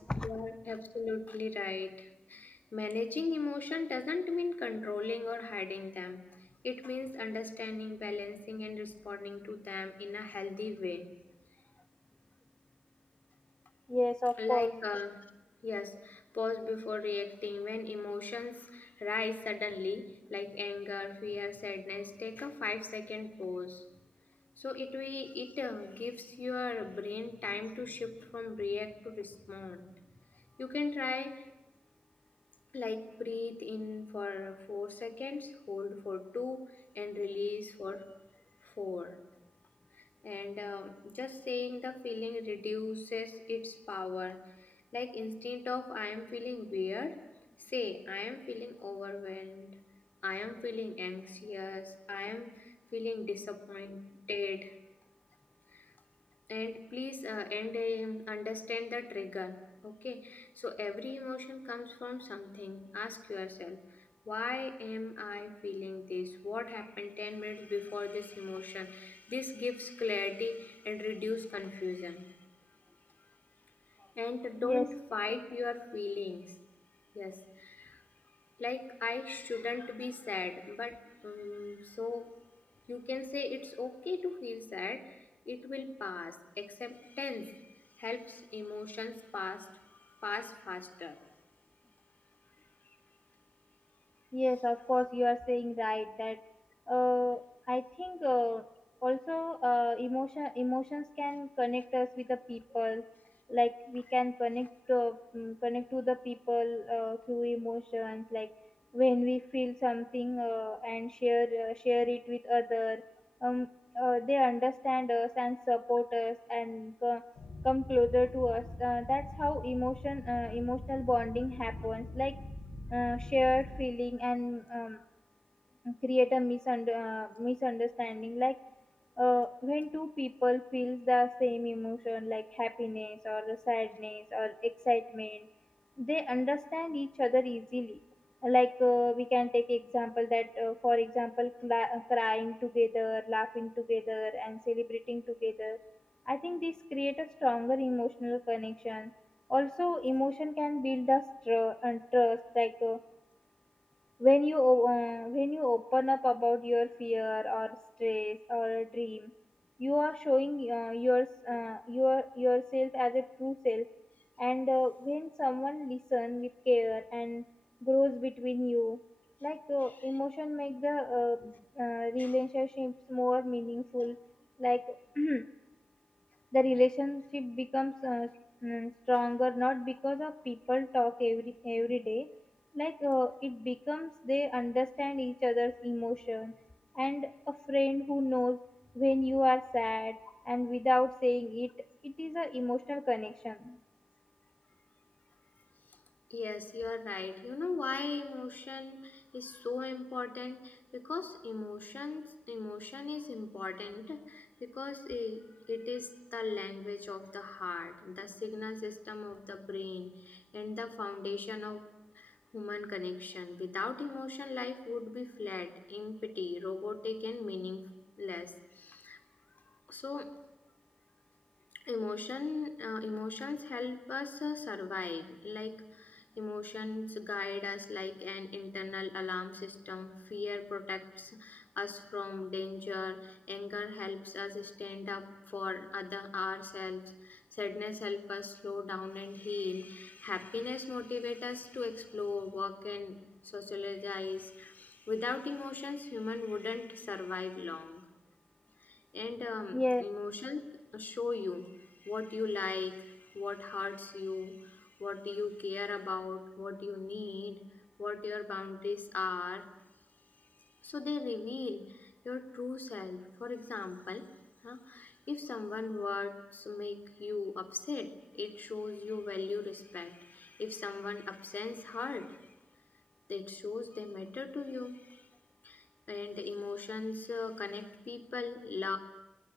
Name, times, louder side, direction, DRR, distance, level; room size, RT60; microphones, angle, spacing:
voice 1, 0.2-11.1 14.4-15.1 15.6-20.0 20.3-23.8 24.6-29.9 30.6-31.5 32.7-38.0 38.6-39.2 39.9-47.2 47.6-49.8 50.2-54.7 55.7-55.9 56.5-72.5 73.2-73.3 74.2-76.5 77.1-78.0 78.6-81.0 81.2-82.3 82.9-91.2 169.8-170.0 172.2-172.4 174.0-174.1 195.9-196.0 196.3-211.8 212.1-217.8 218.2-219.2 219.9-220.3 221.8-243.2 243.4-248.0 248.8-250.6 250.9-257.6 258.0-259.6 260.8-264.2 264.6-272.5 273.3-275.3 275.6-279.0, left 4 dB, 65° left, 7 dB, 3.3 m, -38 dB
voice 2, 13.9-14.7 74.6-74.8 94.3-96.4 96.9-97.4 97.7-98.6 99.0-103.0 103.5-108.5 108.9-113.0 113.4-113.7 113.9-117.2 117.6-122.4 122.9-125.0 125.8-128.6 129.2-135.4 136.0-138.0 138.4-145.8 146.3-149.1 149.5-153.0 154.2-159.3 159.8-163.9 164.4-167.4 167.8-169.0 169.4-174.2 174.6-175.4 176.5-178.3 178.6-182.3 182.7-186.5 186.9-188.6 188.9-190.2 190.4-191.7 192.0-193.8 249.7-250.0, left 2 dB, 25° left, 10 dB, 1.1 m, -31 dB
sound 1, 117.4-123.8, left 1 dB, 90° left, 7.9 m, -43 dB
25.0 x 19.5 x 9.9 m, 0.96 s
cardioid pair, 45°, 3 cm